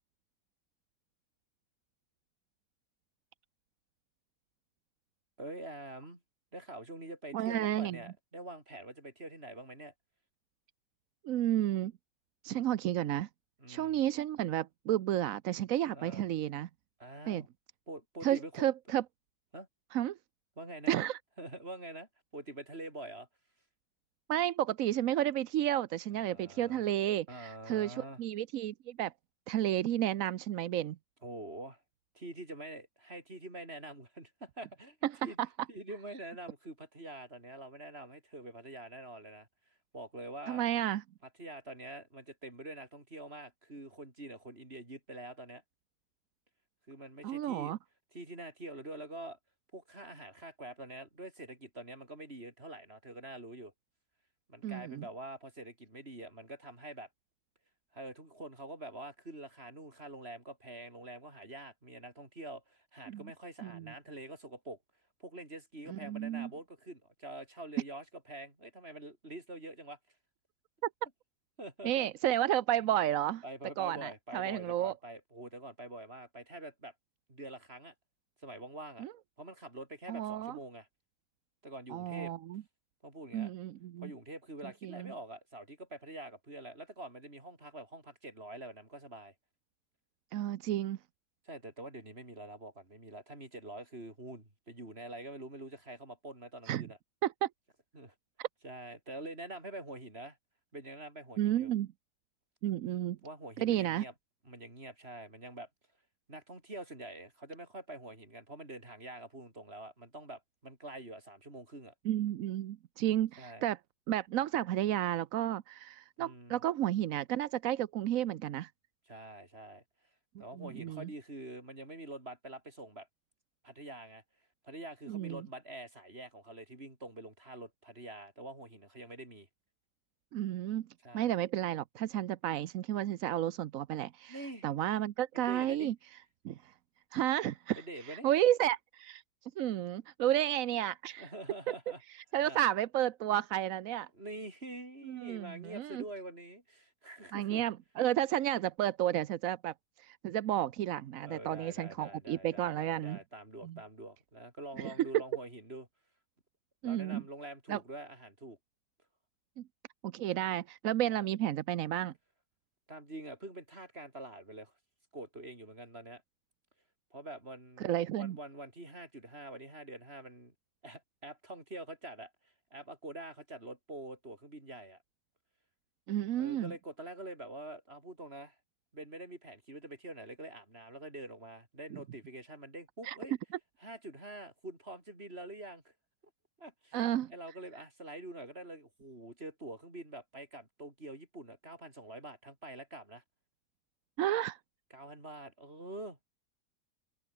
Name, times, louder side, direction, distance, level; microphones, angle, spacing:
voice 1, 5.4-6.2 6.5-9.9 12.5-12.7 13.6-14.0 15.9-16.3 17.0-17.5 17.9-18.7 19.5-19.7 20.6-20.9 21.4-23.3 26.1-26.9 27.3-28.2 31.2-31.8 32.1-35.0 35.2-35.4 35.7-39.5 39.9-40.6 41.4-45.6 46.9-47.8 48.1-49.4 49.7-53.7 54.5-57.1 57.9-64.8 65.2-70.0 71.6-72.1 73.4-76.9 77.3-77.9 78.4-79.1 79.4-80.9 81.6-82.3 83.0-83.5 84.0-89.3 91.4-97.0 97.9-98.1 98.6-100.4 100.7-101.7 103.2-104.1 104.4-105.7 106.3-111.9 113.4-113.7 116.2-116.6 119.1-119.8 120.4-123.1 123.6-124.2 124.6-129.5 131.0-131.3 134.3-134.7 135.3-135.9 137.8-138.3 141.2-142.0 142.4-142.6 144.1-147.6 151.3-155.9 156.8-158.6 161.1-161.2 162.9-164.7 165.1-166.2 167.1-170.5 170.8-172.3 172.7-175.0 176.3-178.6 178.9-183.3 183.8-185.9 186.6-187.0 187.3-193.2 194.9-196.2, right 2 dB, 35° right, 6.0 m, -46 dB
voice 2, 7.3-8.0 11.2-11.9 12.4-13.3 13.7-16.7 17.3-17.4 18.2-19.0 19.9-20.2 20.9-21.2 24.3-29.1 29.5-31.0 35.0-35.1 40.5-41.0 47.2-47.8 54.6-55.0 63.1-63.2 63.6-63.9 65.9-66.5 70.8-70.9 71.8-73.4 73.8-74.9 79.0-79.1 80.1-80.6 81.9-82.6 83.3-84.1 84.8-85.1 90.3-91.0 96.7-96.8 97.2-97.5 98.4-98.5 101.4-101.9 102.6-103.2 103.6-104.0 112.0-113.8 114.1-118.7 120.6-121.1 125.1-125.5 130.3-130.9 131.1-135.9 136.4-136.7 137.1-139.2 139.6-141.3 141.7-141.8 142.3-144.1 145.1-146.0 147.3-149.7 150.0-153.2 153.6-153.8 154.8-155.2 156.8-157.2 157.7-157.8 159.6-159.7 160.0-162.1 167.8-168.4 176.1-176.7 181.9-182.0 183.0-183.2 186.9-187.3 194.2-194.6, right 12 dB, 65° right, 0.9 m, -32 dB
omnidirectional pair, 1.9 m